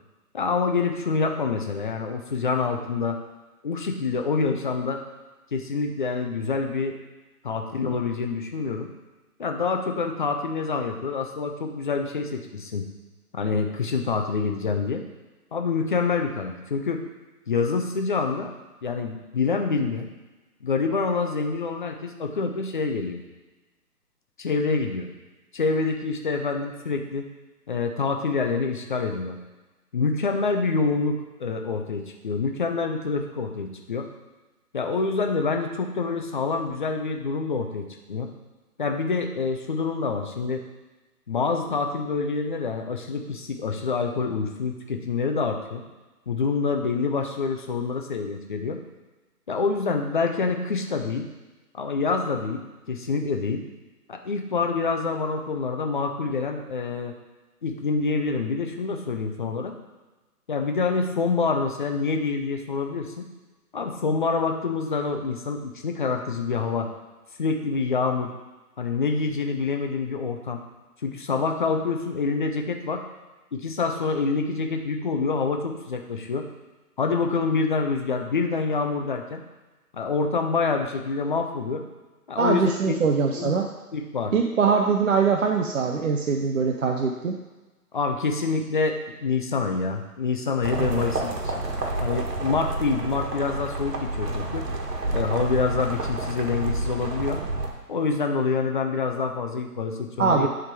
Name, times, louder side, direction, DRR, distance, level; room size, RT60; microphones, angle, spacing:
voice 1, 0.3-3.2 3.6-5.0 5.5-7.0 7.4-8.9 9.4-12.9 13.3-15.0 15.5-17.0 17.5-18.5 18.8-20.1 20.6-23.2 24.4-25.1 25.5-27.3 27.7-29.4 29.9-34.1 34.7-38.3 38.8-40.6 41.3-45.8 46.3-48.8 49.5-51.3 51.7-53.6 54.1-57.1 57.6-59.7 60.5-63.3 63.7-66.9 67.4-68.3 68.8-70.6 71.0-73.0 73.5-76.5 77.0-79.4 79.9-81.8 82.3-82.9 83.3-83.5 83.9-84.3 87.9-91.6 92.0-94.7 95.1-97.4 97.9-100.5, left 4 dB, 30° left, 4 dB, 0.7 m, -26 dB
voice 2, 82.4-83.7 84.3-87.4 90.8-91.1 100.2-100.5, right 5 dB, 55° right, 2 dB, 0.7 m, -22 dB
sound 1, 90.6-97.7, right 2 dB, 85° right, 1.6 m, -29 dB
10.5 x 3.7 x 4.7 m, 1.2 s
hypercardioid pair, 155°, 47 cm